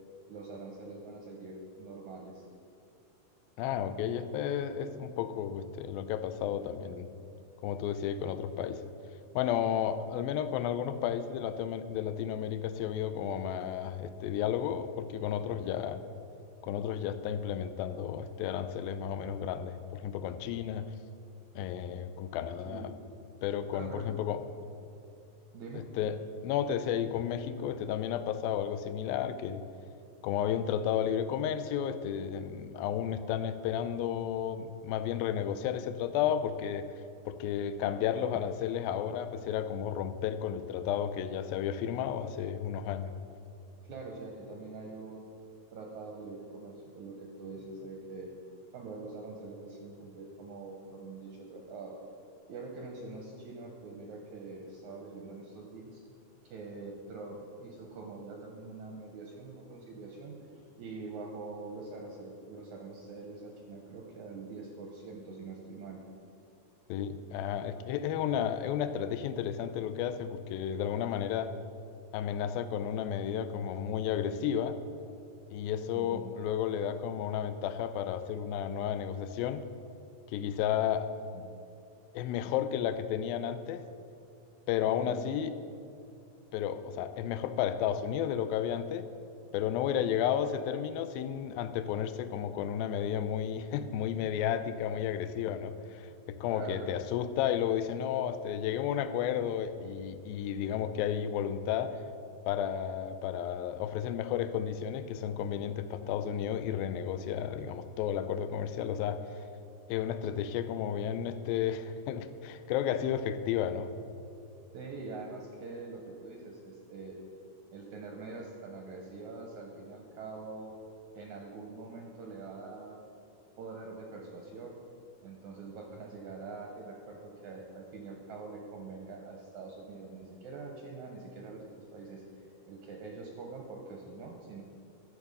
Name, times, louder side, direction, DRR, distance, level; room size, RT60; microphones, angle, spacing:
voice 1, 0.3-2.4 22.7-23.0 23.7-24.1 25.5-25.9 43.8-45.3 45.7-48.3 48.7-52.0 52.5-56.0 56.4-60.4 60.8-66.0 75.9-76.3 81.3-81.4 84.9-85.3 96.5-97.0 114.7-117.2 117.7-120.7 121.1-123.0 123.6-124.8 125.2-132.2 132.7-134.6, right 3 dB, 70° right, 0 dB, 2.0 m, -44 dB
voice 2, 3.6-7.1 7.6-8.8 9.4-16.0 16.6-20.9 21.6-22.9 23.4-24.4 25.8-26.2 26.4-29.6 30.2-36.9 37.3-43.1 66.9-71.5 72.1-74.8 75.5-79.6 80.3-81.1 82.1-83.8 84.7-85.5 86.5-89.1 89.5-102.0 102.5-109.4 109.9-113.9, left 9 dB, 85° left, 12 dB, 2.4 m, -32 dB
12.5 x 8.3 x 5.4 m, 2.6 s
omnidirectional pair, 4.1 m